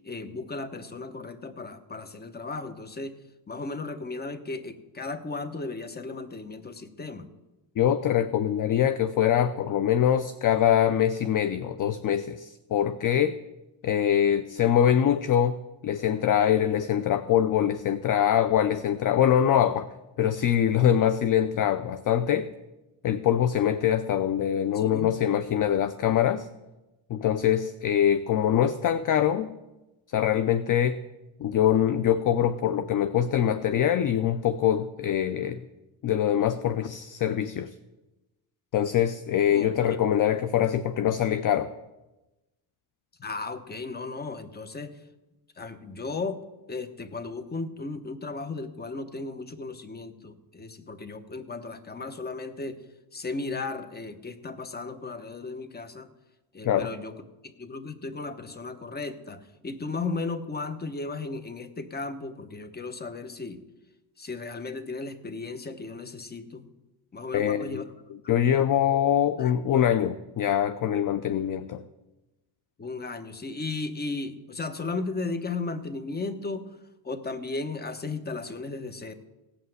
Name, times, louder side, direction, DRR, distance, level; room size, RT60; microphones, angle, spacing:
voice 1, 0.0-3.2 3.5-7.3 24.7-25.1 39.5-40.0 43.2-44.9 45.6-46.4 46.7-52.8 53.1-56.1 56.5-57.1 57.4-63.6 64.2-66.7 67.1-67.9 68.2-68.6 69.4-69.5 72.8-76.7 77.0-79.1, left 3 dB, 20° left, 11 dB, 1.1 m, -35 dB
voice 2, 7.8-13.4 13.8-15.6 15.8-19.9 20.2-22.5 23.0-26.5 27.1-29.5 30.1-31.0 31.4-35.6 36.0-37.7 38.7-41.7 56.6-56.9 67.3-67.8 68.3-71.8, left 10 dB, 40° left, 13 dB, 0.6 m, -24 dB
17.0 x 5.7 x 7.8 m, 1.0 s
cardioid pair, 95°, 49 cm